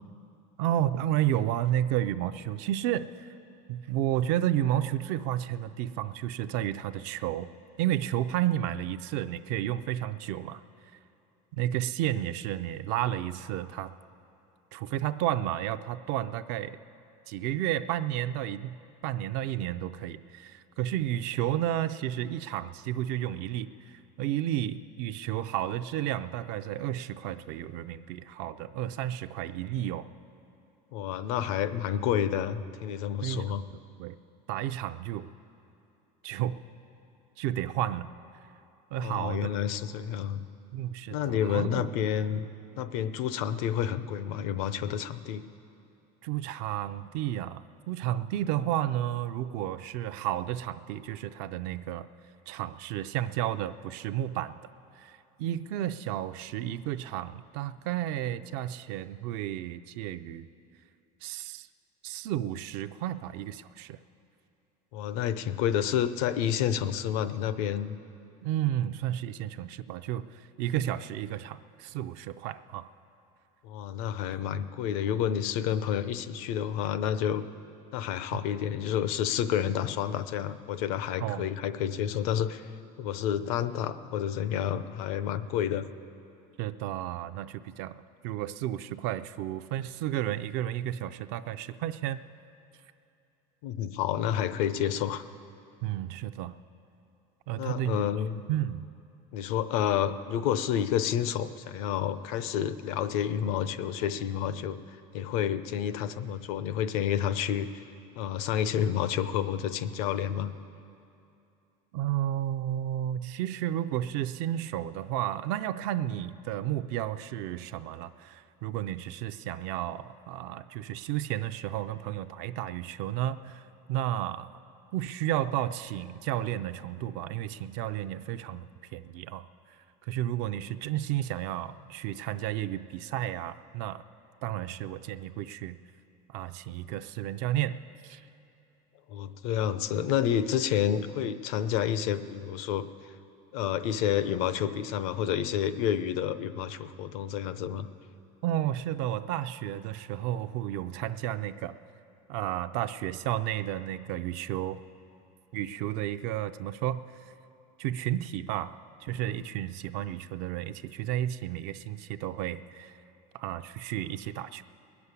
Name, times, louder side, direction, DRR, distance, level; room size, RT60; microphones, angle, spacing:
voice 1, 0.6-3.3 3.7-7.5 7.8-10.6 11.6-13.9 14.7-16.8 17.3-18.8 19.0-30.1 33.2-33.6 34.0-34.2 34.5-35.3 36.2-36.6 37.4-38.1 38.9-39.5 40.7-41.9 46.2-52.1 52.5-54.6 54.9-60.5 61.2-61.7 62.0-64.0 68.4-72.9 78.3-78.4 81.2-81.5 86.6-92.2 95.8-96.6 97.5-98.1 98.5-98.9 111.9-124.5 124.9-129.5 130.1-134.0 134.4-135.8 136.3-138.2 148.4-151.8 152.3-154.8 155.5-157.0 157.8-162.9 163.3-164.6, right 12 dB, 60° right, 10 dB, 0.5 m, -32 dB
voice 2, 30.9-33.6 39.0-40.4 41.1-42.4 42.8-45.4 64.9-68.0 73.6-77.4 77.9-82.6 83.0-85.9 93.6-95.2 97.6-98.4 99.3-104.8 105.1-107.8 108.2-110.5 139.1-142.9 143.5-147.9, left 9 dB, 80° left, 13 dB, 0.7 m, -29 dB
20.5 x 7.1 x 9.7 m, 2.7 s
cardioid pair, 160°, 18 cm